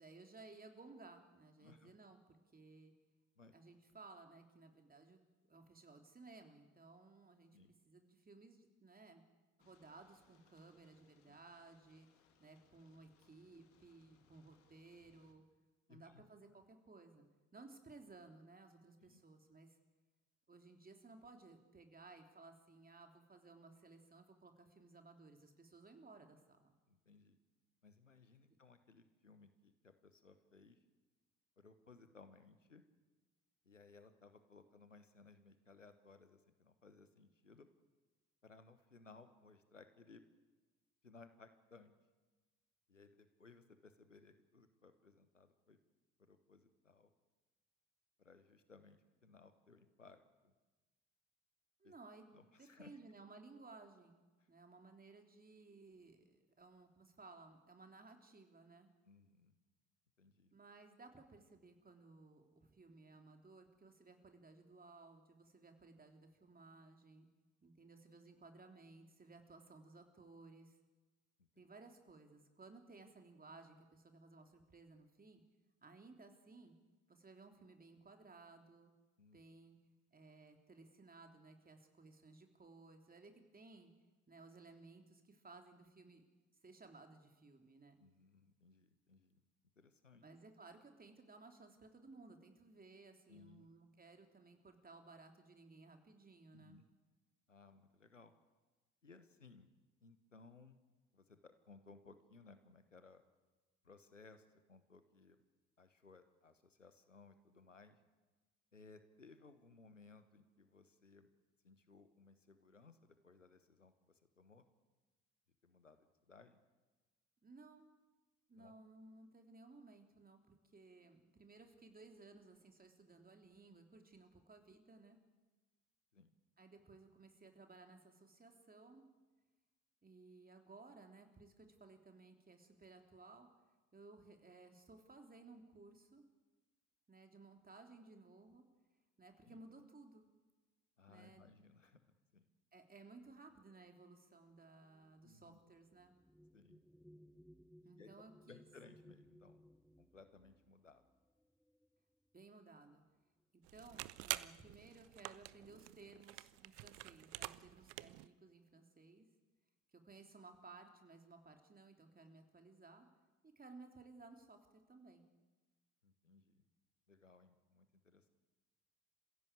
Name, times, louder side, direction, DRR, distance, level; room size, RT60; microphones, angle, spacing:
voice 1, 0.0-2.9 3.5-5.2 5.5-9.2 9.6-12.1 12.4-15.4 15.9-17.3 17.5-19.8 20.5-26.7 51.8-54.2 54.5-58.9 60.5-67.3 67.6-70.8 71.6-75.4 75.8-76.7 77.1-78.9 79.3-79.8 80.1-83.9 84.3-86.2 86.6-88.0 90.2-96.8 117.4-117.9 118.5-125.2 126.6-129.1 130.0-133.5 133.9-136.3 137.1-138.6 139.2-140.2 141.1-141.5 142.7-146.2 147.8-148.6 152.3-153.0 153.5-159.3 159.9-163.1 163.4-164.6 164.9-165.3, right 3 dB, 25° right, 5 dB, 3.5 m, -59 dB
voice 2, 1.6-1.9 3.4-3.6 7.5-7.7 11.3-11.4 15.9-16.2 19.0-19.2 26.9-27.4 27.8-30.8 31.6-32.8 33.7-37.7 38.4-40.2 41.0-41.9 42.9-45.8 46.2-47.1 48.2-50.5 51.8-51.9 52.3-52.9 59.1-59.6 60.2-60.5 79.2-79.4 88.0-89.4 89.8-90.2 93.3-93.7 96.5-96.9 97.5-98.3 99.0-99.7 100.0-100.8 101.1-103.2 103.8-105.4 105.8-108.0 108.7-111.3 111.6-114.6 115.6-116.6 118.6-118.7 126.1-126.3 139.4-139.6 141.0-142.0 142.3-142.5 145.2-145.6 146.5-146.8 148.0-148.1 148.5-149.6 150.0-151.0 166.0-166.6 167.1-168.3, left 4 dB, 90° left, 11 dB, 1.1 m, -62 dB
sound 1, 9.6-15.3, left 7 dB, 70° left, 2.1 m, -74 dB
sound 2, 143.6-152.5 153.4-153.6 153.9-154.5, equal, ahead, 1.1 m, -66 dB
sound 3, 153.6-158.3, right 20 dB, 60° right, 0.7 m, -47 dB
28.0 x 16.0 x 8.5 m, 1.2 s
figure-of-eight pair, 50°, 37 cm